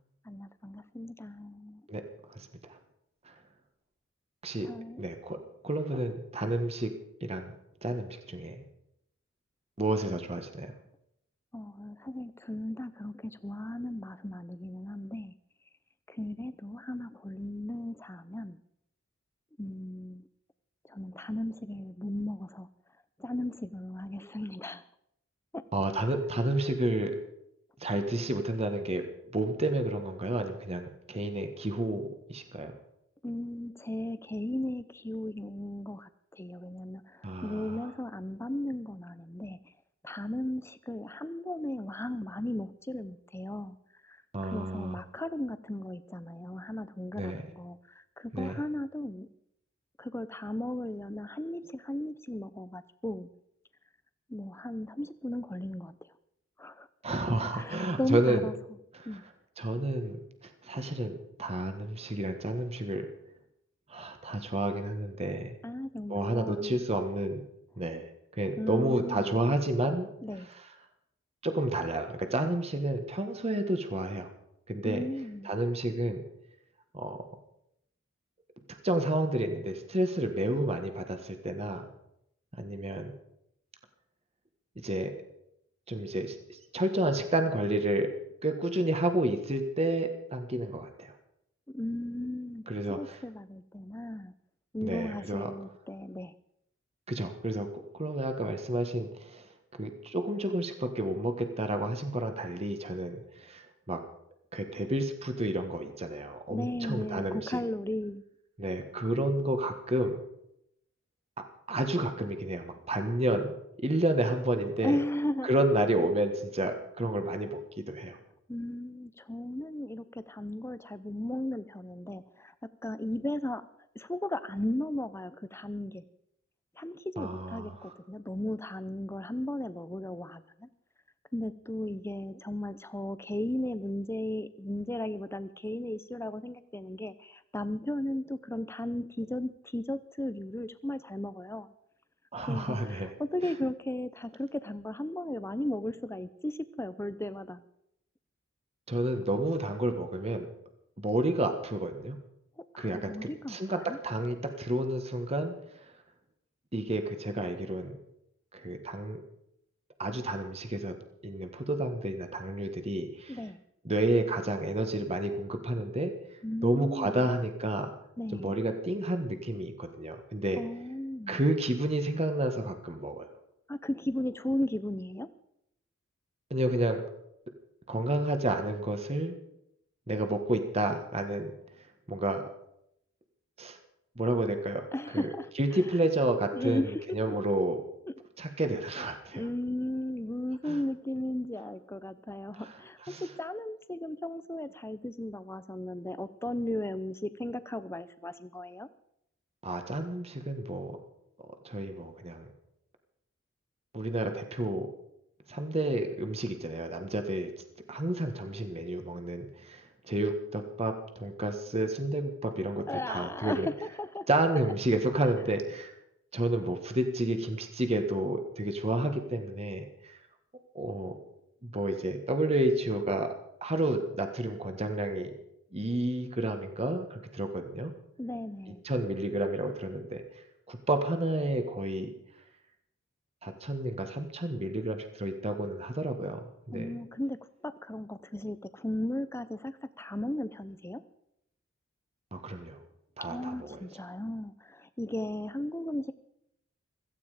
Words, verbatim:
만나서 반갑습니다. 네, 반갑습니다. 혹시 저, 네, 콜- 콜라보는 단 음식이랑 짠 음식 중에 무엇을 더 좋아하시나요? 어, 사실 둘 다 그렇게 좋아하는 맛은 아니기는 한데, 그래도 하나 고르자면, 음, 저는 단 음식을 못 먹어서 짠 음식으로 하겠습니다. 어, 단, 단 음식을 잘 드시지 못한다는 게 몸 때문에 그런 건가요? 아니면 그냥 개인의 기호이신가요? 음, 제 개인의 기호인 것 같아요. 왜냐면 아, 몸에서 안 받는 건 아닌데, 단 음식을 한 번에 왕 많이 먹지를 못해요. 그래서 아, 마카롱 같은 거 있잖아요. 하나 동그라미 네, 거. 그거 네. 하나도 그걸 다 먹으려면 한 입씩 한 입씩 먹어가지고 뭐 한 삼십 분은 걸리는 것 같아요. 너무 저는, 달아서. 음. 저는 사실은 단 음식이랑 짠 음식을 다 좋아하긴 하는데, 아, 뭐 하나 정말요? 놓칠 수 없는, 네. 그냥 너무 다 음, 좋아하지만 네. 조금 달라요. 그러니까 짠 음식은 평소에도 좋아해요. 근데 음, 단 음식은 어, 특정 상황들이 있는데 스트레스를 매우 많이 받았을 때나 아니면 이제 좀 이제 시- 철저한 식단 관리를 꽤 꾸준히 하고 있을 때 당기는 것 같아요. 음, 그래서 스트레스 받을 때나 네, 그래서 운동하실 때, 네. 그죠. 그래서 코- 콜라보는 아까 말씀하신 그 조금 조금씩밖에 못 먹겠다라고 하신 거랑 달리 저는 막 그 데빌스 푸드 이런 거 있잖아요. 네, 엄청 네. 단 음식. 고칼로리. 네, 그런 거 가끔 아, 아주 가끔이긴 해요. 막 반년, 일 년에 한 번인데 그런 날이 오면 진짜 그런 걸 많이 먹기도 해요. 음, 저는 이렇게 단 걸 잘 못 먹는 편인데, 약간 입에서 속으로 안 넘어가요, 그 단 게. 삼키질 아, 못하겠거든요, 너무 단 걸 한 번에 먹으려고 하면은. 근데 또 이게 정말 저 개인의 문제, 문제라기보단 개인의 이슈라고 생각되는 게, 남편은 또 그런 단 디저, 디저트류를 정말 잘 먹어요. 그래서 네. 어떻게 그렇게 다 그렇게 단 걸 한 번에 많이 먹을 수가 있지 싶어요, 볼 때마다. 저는 너무 단 걸 먹으면 머리가 아프거든요. 어, 그 아, 약간 그 머리가 순간 아파요? 딱 당이 딱 들어오는 순간 이게 그 제가 알기론 그 당, 아주 단 음식에서 있는 포도당들이나 당류들이 네. 뇌에 가장 에너지를 많이 공급하는데 너무 음. 과다하니까 좀 네. 머리가 띵한 느낌이 있거든요. 근데 어. 그 기분이 생각나서 가끔 먹어요. 아, 그 기분이 좋은 기분이에요? 아니요, 그냥 건강하지 않은 것을 내가 먹고 있다라는 뭔가 뭐라고 해야 될까요? 그 guilty pleasure 음. 같은 개념으로 찾게 되는 것 같아요. 음. 무슨 느낌인지 알 것 같아요. 혹시 짠 음식은 평소에 잘 드신다고 하셨는데 어떤 류의 음식 생각하고 말씀하신 거예요? 아, 짠 음식은 뭐 어, 저희 뭐 그냥 우리나라 대표 삼 대 음식 있잖아요. 남자들 항상 점심 메뉴 먹는 제육덮밥, 돈가스, 순대국밥 이런 것들이 다 어떻게 으아. 보면 짠 음식에 속하는데 저는 뭐 부대찌개, 김치찌개도 되게 좋아하기 때문에 어, 뭐 이제 더블유에이치오가 하루 나트륨 권장량이 이 그램인가 그렇게 들었거든요. 네네. 이천 밀리그램이라고 들었는데 국밥 하나에 거의 사천인가 삼천 밀리그램씩 들어있다고는 하더라고요. 근데 어, 근데 국밥 그런 거 드실 때 국물까지 싹싹 다 먹는 편이세요? 아, 그럼요. 다 다 어, 먹어야죠. 진짜요? 이게 한국 음식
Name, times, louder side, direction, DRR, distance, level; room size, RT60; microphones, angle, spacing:
voice 1, 0.2-1.8 4.6-5.0 11.5-15.3 16.1-18.6 19.6-20.2 20.9-22.7 23.2-24.8 25.5-25.6 26.0-26.1 33.2-39.6 40.0-43.8 44.0-44.2 44.4-49.3 50.0-53.3 54.3-55.9 56.6-56.9 57.5-58.5 59.1-59.2 65.6-66.8 68.6-69.5 70.2-70.5 74.8-75.5 91.7-92.6 93.0-94.3 94.7-96.3 106.5-108.2 114.8-115.5 118.5-122.5 122.8-123.6 123.9-126.0 126.8-130.7 131.3-141.7 142.5-147.6 152.8-154.0 163.3-163.6 166.4-167.3 168.2-168.5 170.6-171.4 173.7-175.3 184.9-186.0 186.5-187.0 189.3-198.9 212.9-214.3 228.2-228.8 236.7-237.4 237.6-241.0 243.3-246.1, left 1 dB, 10° left, 14 dB, 0.7 m, -36 dB
voice 2, 2.3-2.8 3.2-3.3 4.4-4.7 5.0-5.4 5.6-6.9 7.2-7.5 7.8-8.6 9.8-10.7 25.7-27.2 27.8-29.0 29.3-32.7 37.2-37.8 44.3-45.0 47.1-47.4 48.3-48.6 57.0-58.5 58.9-59.2 59.6-60.2 60.4-63.1 63.9-65.5 66.1-67.4 67.8-68.0 68.3-70.1 71.4-74.3 74.7-75.0 75.4-76.2 76.9-77.2 78.7-81.9 82.5-83.1 84.8-85.1 85.9-88.1 88.4-91.1 92.7-93.2 94.8-95.5 97.1-97.7 97.9-99.4 99.8-104.0 104.5-107.6 108.6-110.2 111.7-115.0 115.4-117.6 117.9-118.2 127.2-127.9 142.3-143.1 148.9-150.5 151.0-152.2 152.8-153.1 153.5-155.5 156.7-157.9 158.5-159.2 160.0-161.0 161.2-163.4 163.8-166.1 166.6-167.9 168.3-170.6 171.3-173.3 176.5-177.0 177.9-179.3 180.1-181.5 182.1-182.4 183.6-183.8 184.2-184.9 185.1-185.3 185.6-187.8 188.4-189.4 190.6-190.8 192.6-192.7 193.1-193.2 199.6-201.0 201.6-202.5 203.9-204.9 205.5-207.5 207.9-213.7 214.3-215.9 216.3-220.2 220.7-221.2 221.6-223.3 223.6-225.3 225.7-227.9 228.8-230.2 230.7-232.1 233.4-236.9 242.3-242.8 243.2-243.8, right 1 dB, 30° right, 7 dB, 1.5 m, -30 dB
17.0 x 14.5 x 5.0 m, 0.76 s
head